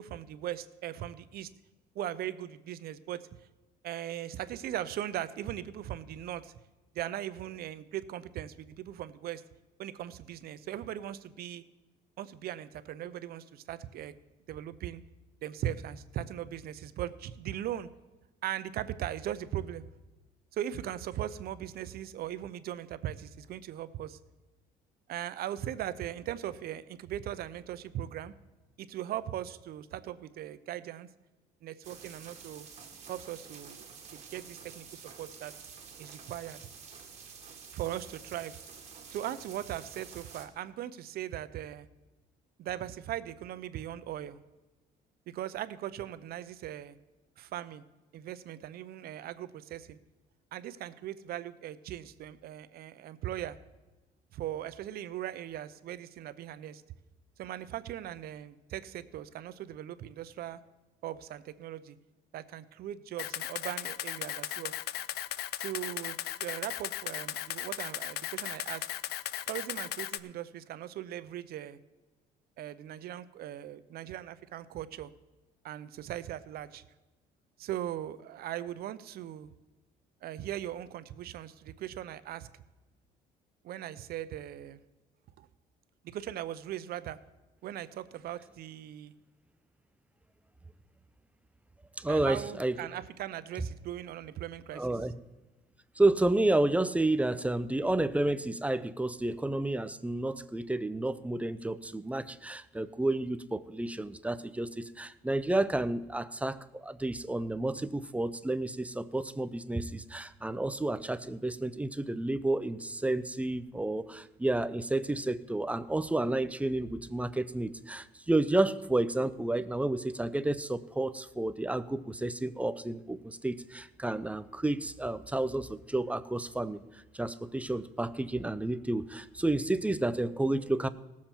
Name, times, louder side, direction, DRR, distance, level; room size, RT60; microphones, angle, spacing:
voice 1, 0.0-1.5 1.9-3.3 3.8-6.5 6.9-9.4 9.8-11.6 12.2-14.1 14.5-15.0 15.4-17.9 18.4-19.9 20.5-24.2 25.1-28.3 28.8-31.1 31.6-32.7 33.1-33.8 34.1-35.5 36.0-36.6 37.7-38.6 39.1-41.9 42.6-44.4 45.3-47.0 47.4-47.8 48.1-50.0 50.5-53.6 54.3-56.8 57.4-60.6 61.0-62.0 62.3-64.7 65.6-68.9 69.5-71.8 72.6-75.1 75.6-76.8 77.6-79.5 80.2-82.5 83.6-84.8 85.4-85.5 86.0-87.2 87.6-89.1 92.1-95.0, right 12 dB, 65° right, 14 dB, 0.7 m, -39 dB
sound 1, 31.8-40.5, right 6 dB, 40° right, 2.1 m, -49 dB
Camera, 63.2-70.2, left 13 dB, 70° left, 0.5 m, -36 dB
voice 2, 92.0-92.8 94.7-95.1 96.0-130.9, right 2 dB, 10° right, 14 dB, 0.5 m, -31 dB
18.5 x 7.4 x 4.4 m, 1.1 s
cardioid pair, 110°, 17 cm